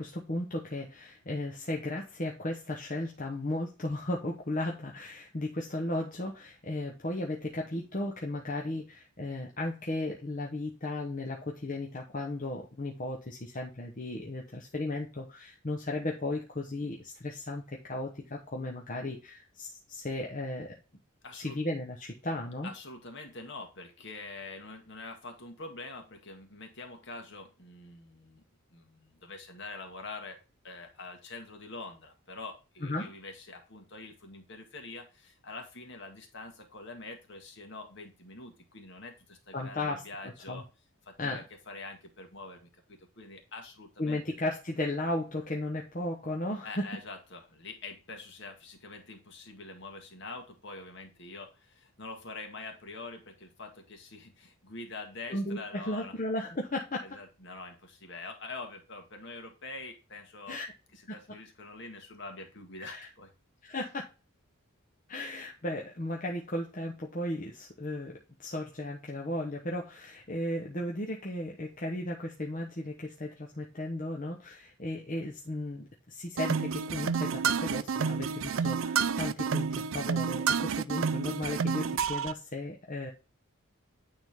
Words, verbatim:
Questo punto che, ehm, se grazie a questa scelta molto oculata di questo alloggio, ehm, poi avete capito che magari, ehm, anche la vita nella quotidianità, quando un'ipotesi sempre di, ehm, trasferimento, non sarebbe poi così stressante e caotica come magari s se, ehm, si Assolut vive nella città, no? assolutamente no, perché non non era affatto un problema, perché mettiamo caso, mhmm, mhmm, dovessi andare a lavorare, ehm, al centro di Londra, però io io Mh-mh. vivessi appunto a Ilford in periferia, alla fine la distanza con le metro è sì e no venti minuti, quindi non è tutta 'sta grande Fantastico insomma. viaggio, fatica Eh. che farei anche per muovermi, capito? Quindi assolutamente sì. Dimenticarsi dell'auto che non è poco, no? Eh, eh, esatto, lì è penso sia fisicamente impossibile muoversi in auto, poi ovviamente io non lo farei mai a priori, perché il fatto che si guida a Quindi destra per no, no, l'altro la esa no, no, è impossibile. È o è ovvio, però per noi europei penso che si trasferiscono lì nessuno abbia più guidato poi. Beh, magari col tempo poi s uhm, sorge anche la voglia, però, ehm, devo dire che è carina questa immagine che stai trasmettendo, no, e e s mhmm, si sente che comunque da adesso avete visto tanti punti a favore. A questo punto è normale che io ti chieda se, ehm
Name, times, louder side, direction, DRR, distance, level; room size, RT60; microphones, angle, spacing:
voice 1, 0.0-20.8 21.3-22.7 32.8-33.1 39.5-40.0 40.5-40.6 41.2-41.4 44.0-46.9 55.3-57.0 60.5-60.7 61.1-61.2 62.8-63.1 63.6-64.0 65.1-83.1, left 1 dB, 40° left, 0 dB, 1.0 m, -35 dB
voice 2, 21.2-21.6 22.6-28.4 28.7-40.6 41.1-44.2 46.6-56.2 57.0-60.6 60.9-63.3, left 3 dB, 55° left, 4 dB, 1.8 m, -45 dB
sound 1, 76.4-82.3, right 6 dB, 65° right, 0.4 m, -30 dB
9.3 x 3.8 x 3.5 m, 0.29 s
head